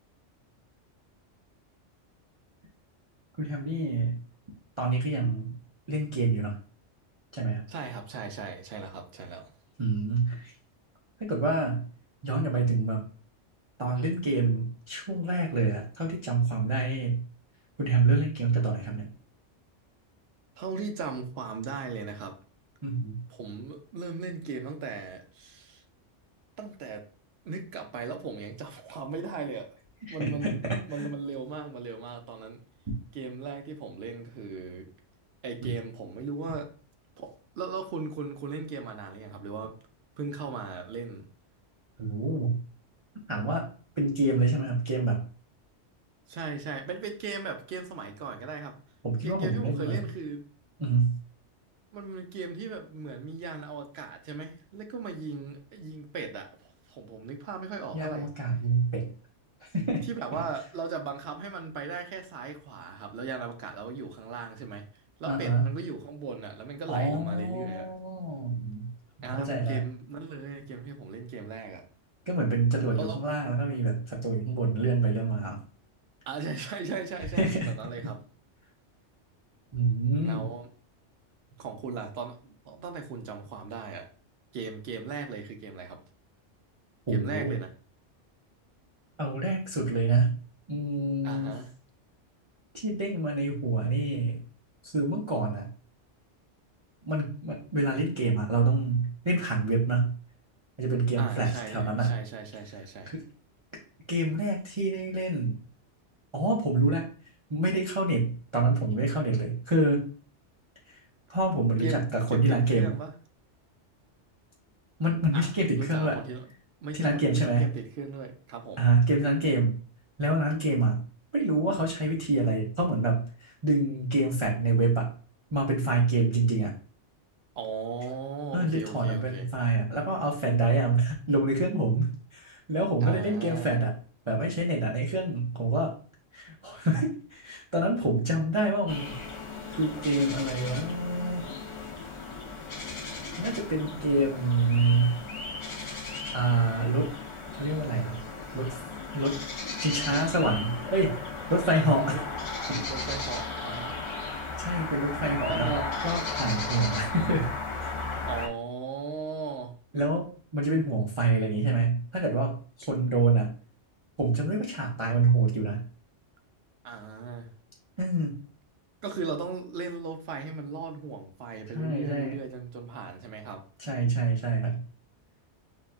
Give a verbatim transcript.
คุณแฮมนี่ตอนนี้ก็ยังเล่นเกมอยู่เนาะใช่ไหมครับใช่ครับใช่ใช่ใช่แล้วครับใช่แล้วอืมถ้าเกิดว่าย้อนกลับไปถึงแบบตอนเล่นเกมช่วงแรกเลยอะเท่าที่จำความได้นี่คุณแฮมเริ่มเล่นเกมตั้งแต่ตอนไหนครับเนี่ยเท่าที่จำความได้เลยนะครับอืมผมเริ่มเล่นเกมตั้งแต่ตั้งแต่นึกกลับไปแล้วผมยังจำความไม่ได้เลยอะมันมันมันมันเร็วมากมันเร็วมากตอนนั้นเกมแรกที่ผมเล่นคือไอเกมผมไม่รู้ว่าผมแล้วแล้วคุณคุณคุณเล่นเกมมานานหรือยังครับหรือว่าเพิ่งเข้ามาเล่นโอ้โหถามว่าเป็นเกมเลยใช่ไหมครับเกมแบบใช่ใช่เป็นเป็นเกมแบบเกมสมัยก่อนก็ได้ครับผมคิดว่าผมเกมเกมที่ผมเคยเล่นมาเล่นคือ อืมมันเป็นเกมที่แบบเหมือนมียานอวกาศใช่ไหมแล้วก็มายิงยิงเป็ดอ่ะผมผมนึกภาพไม่ค่อยออกเท่าไหร่ยานอวกาศยิงเป็ด ที่แบบว่าเราจะบังคับให้มันไปได้แค่ซ้ายขวาครับแล้วยานอวกาศเราก็อยู่ข้างล่างใช่ไหมแล้วเป็ดอ่าฮะมันก็อยู่ข้างบนอ่ะแล้วมันก็อ๋ไหลลงมาเรื่ออยๆอ่ะอ่าเข้าใจแล้ว เป็นเกมนั้นเลยเกมที่ผมเล่นเกมแรกอ่ะก็เหมือนเป็นจรวดอแล้วแล้วยู่ข้างล่างแล้วก็มีแบบศัตรูอยู่ข้างบนเลื่อนไปเลื่อนมาเอา อ่าใช่ใช่ใช่ใช่ใช่แบบนั้นเลยครับ อืมแล้วของคุณล่ะตอนตั้งแต่คุณจำความได้อ่ะเกมเกมแรกเลยคือเกมอะไรครับเกโอ้โหมแรกเลยนะเอาแรกสุดเลยนะอืมอ่าฮะ ที่เด้งมาในหัวนี่คือเมื่อก่อนอ่ะมันมันเวลาเล่นเกมอ่ะเราต้องเล่นผ่านเว็บนะมันจะเป็นเกมอ่าแฟลชใช่แถวนั้นอ่ะใช่ใช่ใช่ใช่ใช่คือเกมแรกที่ได้เล่นอ๋อผมรู้แล้วไม่ได้เข้าเน็ตตอนนั้นผมไม่ได้เข้าเน็ตเลยคือพ่อผมมันเกมรู้จักกับคนเกมติดที่ร้านเกมเครื่องปะมันมันอ่ะไม่ใช่เกมติดเครู้รื่องด้วยจักกับคนที่ไม่ที่ใช่ร้านเกมใช่ไหม เกมติดเครื่องด้วยครับผมอ่าเกมร้านเกมแล้วร้านเกมอ่ะไม่รู้ว่าเขาใช้วิธีอะไรเขาเหมือนแบบดึงเกมแฟลชในเว็บอ่ะมาเป็นไฟล์เกมจริงๆอ่ะอ๋อเออโอเคดึงถอดออกเป็โอเคโอเคนไฟล์อ่ะแล้วก็เอาแฟลชไดรฟ์อะลงในเครื่องผมแล้วผมอ่ก็เลยเล่นเกมแฟลชาอ่ะแบบไม่ใช้เน็ตอ่ะในเครื่องผมก็ตอนนั้นผมจำได้ว่ามันคือเกมอะไรวะน่าจะเป็นเกมอ่ารถเขาเรียกว่าอะไรครับรถรถชิงช้าสวรรค์เอ้ยรถไฟเหาะ รถไฟเหาะอ่าใช่เป็นรถไฟเหาะแล้วก็ผ่านหัว อ๋อแล้วมันจะเป็นห่วงไฟอะไรอย่างนี้ใช่ไหมถ้าเกิดว่าคนโดนอ่ะผมจำได้ว่าฉากตายมันโหดอยู่นะอ่าอืมก็คือเราต้องเล่นรถไฟให้มันลอดห่วงไฟไปใช่เรื่อยใช่ๆเรื่อยๆจนจนผ่านใช่ไหมครับใช่ใช่ใช่ครับ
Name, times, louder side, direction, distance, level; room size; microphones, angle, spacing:
voice 1, 3.4-4.2 4.8-5.6 5.9-6.6 7.3-7.6 9.8-10.5 11.2-11.9 12.2-13.0 13.8-17.2 17.8-19.1 22.8-23.2 30.1-31.1 35.6-35.7 42.0-42.6 43.3-43.7 44.0-45.2 49.0-50.0 50.8-51.2 57.9-59.1 59.6-60.1 65.3-65.7 66.9-68.9 69.2-69.8 72.3-75.6 77.4-77.7 79.7-80.4 87.1-87.5 89.2-90.4 90.7-91.5 92.8-94.4 94.8-95.7 97.1-100.1 100.8-102.2 103.1-103.2 104.1-105.6 106.3-107.1 107.5-110.1 110.9-111.0 111.3-112.9 115.0-116.2 116.9-117.7 118.8-119.8 120.2-121.0 121.3-125.1 125.5-126.7 128.5-133.9 134.3-135.9 136.3-139.1 139.7-141.5 143.4-145.2 146.3-147.1 147.5-148.2 148.5-148.8 149.1-149.4 149.8-151.1 151.5-152.2 152.7-153.1 154.6-157.5 157.8-157.9 159.9-160.3 160.5-163.5 164.2-165.8 168.0-168.3 171.7-172.4 173.8-174.8, right 3 dB, 40° right, 0.4 m, -27 dB
voice 2, 7.7-9.5 20.6-22.4 23.3-25.8 26.6-27.1 27.5-29.7 30.1-32.6 33.1-34.9 35.4-36.7 37.2-39.7 40.2-41.3 46.3-48.8 49.2-50.5 51.9-58.3 60.0-64.9 65.2-67.9 69.2-71.9 72.9-73.2 76.3-78.2 80.2-80.7 81.6-84.1 84.5-86.0 87.1-87.7 91.2-91.7 101.2-103.1 111.8-113.1 115.3-116.4 116.8-118.9 127.6-129.5 133.0-133.8 152.0-152.3 152.9-154.0 155.2-156.3 158.3-159.8 166.8-167.5 169.0-173.6, right 5 dB, 65° right, 0.8 m, -37 dB
sound 1, 138.9-158.5, left 4 dB, 55° left, 0.3 m, -36 dB
5.4 x 2.2 x 2.4 m
omnidirectional pair, 1.2 m